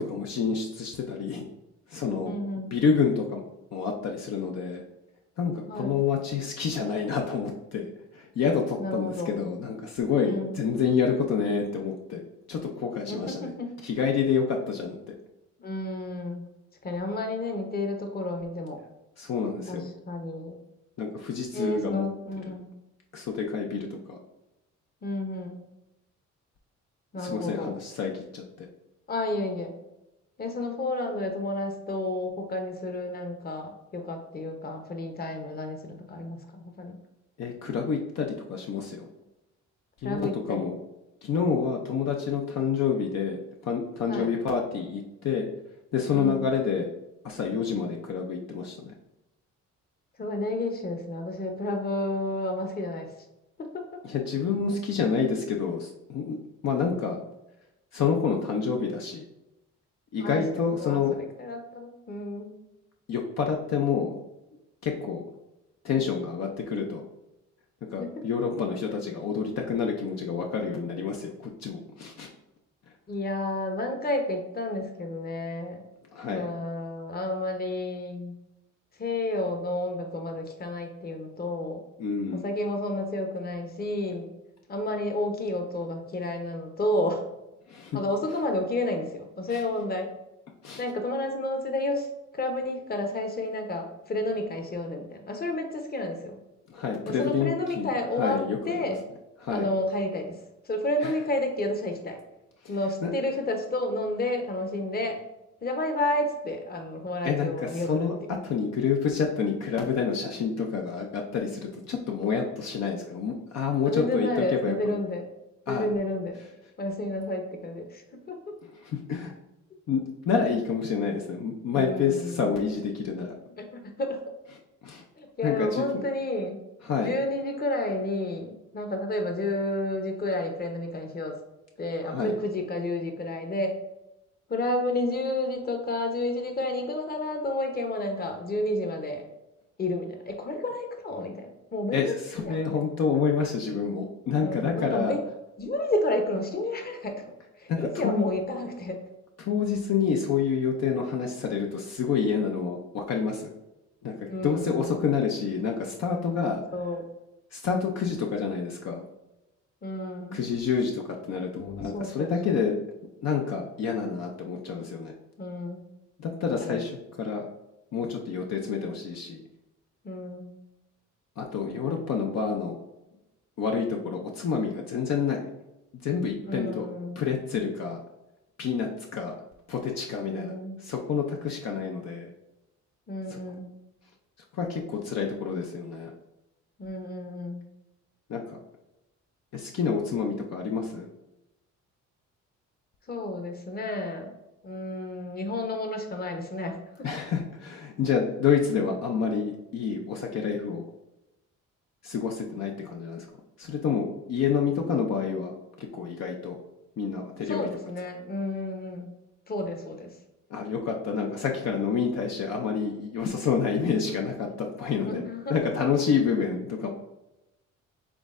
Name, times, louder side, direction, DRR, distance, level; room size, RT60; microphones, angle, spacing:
voice 1, 0.0-1.5 1.9-2.3 2.6-3.4 3.7-4.8 5.4-12.2 12.5-13.5 13.8-15.1 19.2-19.9 21.0-22.1 22.5-22.6 23.1-24.2 27.2-28.7 37.4-39.0 40.0-40.2 40.5-40.8 41.2-45.5 45.9-46.9 47.2-48.9 54.0-56.4 56.6-57.2 57.9-59.2 60.1-61.2 63.1-64.1 64.8-65.2 65.8-67.1 67.9-72.3 76.1-76.5 82.0-82.4 87.7-88.0 89.5-89.6 90.6-90.8 96.7-97.9 98.2-98.9 99.4-99.7 101.0-101.1 102.6-103.1 107.2-108.2 108.4-115.0 115.7-115.9 118.8-119.3 119.9-123.3 124.8-125.0 125.4-126.0 126.9-127.1 132.1-132.3 141.9-145.2 147.7-148.3 149.4-153.5 154.0-156.6 157.5-159.0 160.3-162.8 163.2-165.1 166.2-167.5 167.9-169.4 171.4-172.8 173.6-175.4 176.0-176.9 177.2-178.0 178.6-179.3 179.7-180.5 180.8-182.3 183.3-183.4 184.5-186.1 188.3-188.6 189.5-191.1 197.0-200.8 202.0-203.3 203.6-206.6 207.0-207.6 210.5-215.2 215.5-216.9, left 6 dB, 60° left, 1 dB, 0.6 m, -28 dB
voice 2, 2.2-2.7 5.7-6.0 8.8-9.4 10.2-10.6 13.1-13.7 15.6-16.4 16.8-18.8 19.7-20.6 21.5-22.7 25.0-25.6 27.1-27.7 29.1-29.7 30.4-37.0 40.0-40.7 44.1-44.4 46.1-46.5 50.2-53.1 53.7-54.0 60.2-62.5 68.0-68.1 73.1-75.8 76.3-78.3 79.0-81.8 82.4-84.3 84.7-87.2 87.9-90.1 90.8-92.1 92.3-96.4 97.1-99.0 99.5-100.4 100.7-102.2 102.7-105.2 105.6-108.1 113.9-115.3 115.7-116.4 116.8-118.5 121.7-122.5 123.6-124.2 125.2-126.6 127.0-131.4 131.8-133.8 134.5-139.2 139.8-142.8 144.4-145.2 145.6-147.3 147.6-149.0 154.3-155.0 156.7-157.0 159.8-160.4 161.9-162.5 165.4-165.9 166.6-166.8 170.0-170.6 171.9-172.0 176.4-177.3 180.3-180.8 183.1-183.7 186.8-187.6 193.1-194.3 194.6-196.8 207.5-209.1 209.5-210.1 215.0-215.6, left 1 dB, 30° left, 5 dB, 0.9 m, -31 dB
6.0 x 3.5 x 2.5 m, 0.93 s
cardioid pair, 90°, 30 cm